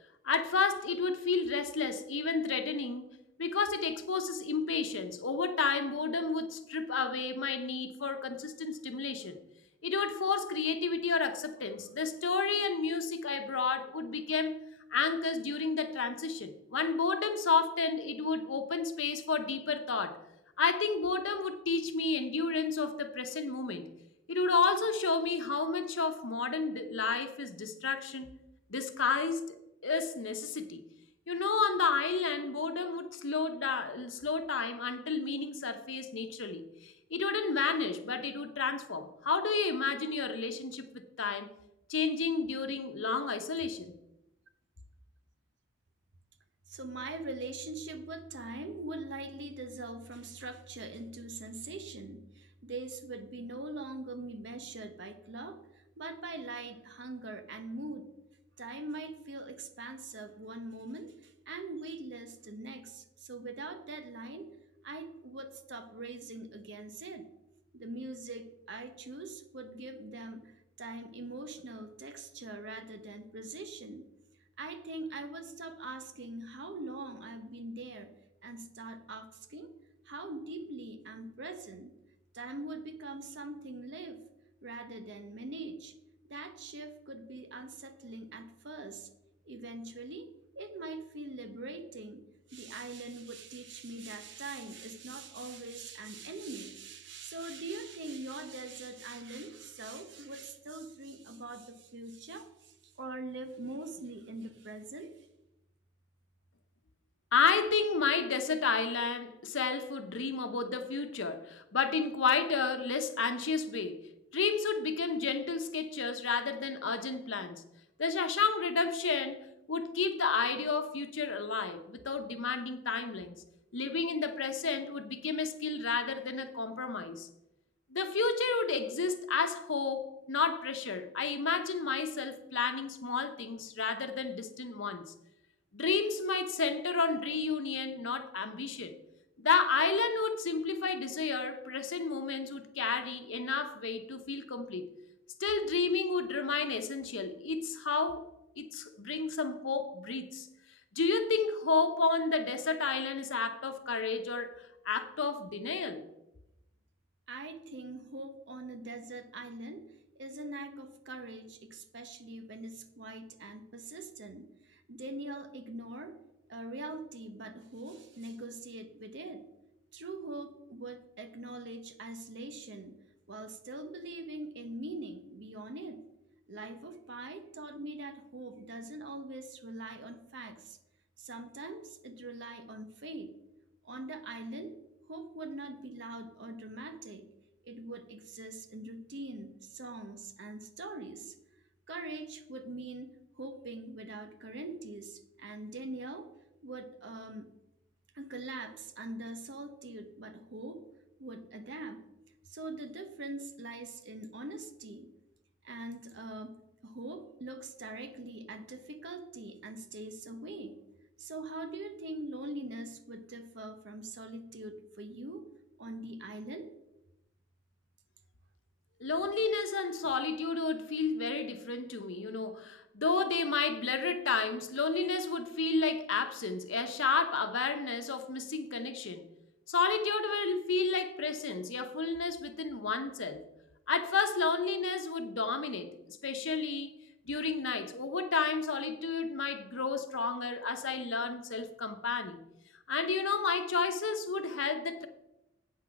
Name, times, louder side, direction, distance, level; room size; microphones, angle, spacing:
voice 1, 0.2-3.1 3.4-9.4 9.8-14.6 14.9-20.2 20.6-23.8 24.3-28.3 28.7-29.6 29.8-30.8 31.3-41.5 41.9-43.9 107.3-114.0 114.3-117.6 118.0-119.4 119.7-123.3 123.7-127.3 127.9-135.1 135.7-139.0 139.4-144.9 145.4-148.3 148.6-150.5 150.9-154.6 154.8-156.0 219.0-229.2 229.7-233.4 233.9-236.9 237.3-242.4 242.9-245.1, left 4 dB, 80° left, 0.8 m, -31 dB
voice 2, 46.7-58.1 58.6-64.5 64.8-67.3 67.7-74.0 74.6-78.1 78.4-79.7 80.0-82.0 82.3-84.2 84.6-85.9 86.3-89.1 89.4-90.3 90.6-92.2 92.5-105.3 157.3-159.9 160.2-166.2 166.5-169.5 169.9-173.0 173.3-176.0 176.5-180.8 181.2-183.3 183.8-184.8 185.1-187.3 187.6-191.4 191.9-196.3 196.6-197.5 198.1-200.8 201.2-202.1 202.5-205.1 205.6-210.8 211.2-215.5 215.8-216.7, right 2 dB, 65° right, 0.9 m, -43 dB
8.5 x 6.2 x 5.8 m
head